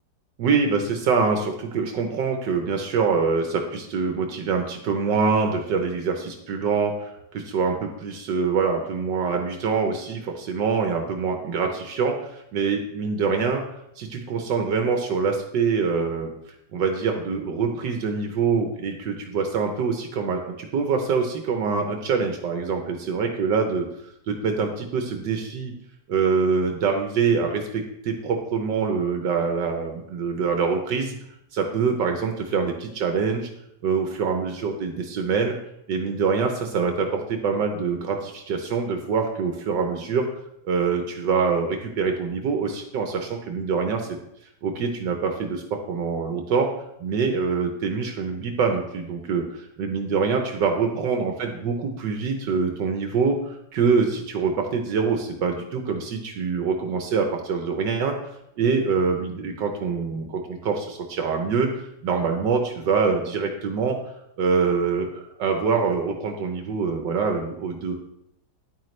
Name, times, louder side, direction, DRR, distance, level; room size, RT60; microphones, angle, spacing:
voice 1, 0.4-13.6 14.0-16.3 16.7-23.8 24.3-25.7 26.1-31.1 31.5-33.5 33.8-35.6 35.9-40.3 40.6-44.2 44.6-46.7 47.0-58.2 58.6-64.0 64.4-65.1 65.4-67.9, right 5 dB, 80° right, 4 dB, 1.6 m, -25 dB
10.5 x 9.1 x 3.2 m, 0.79 s
omnidirectional pair, 1.9 m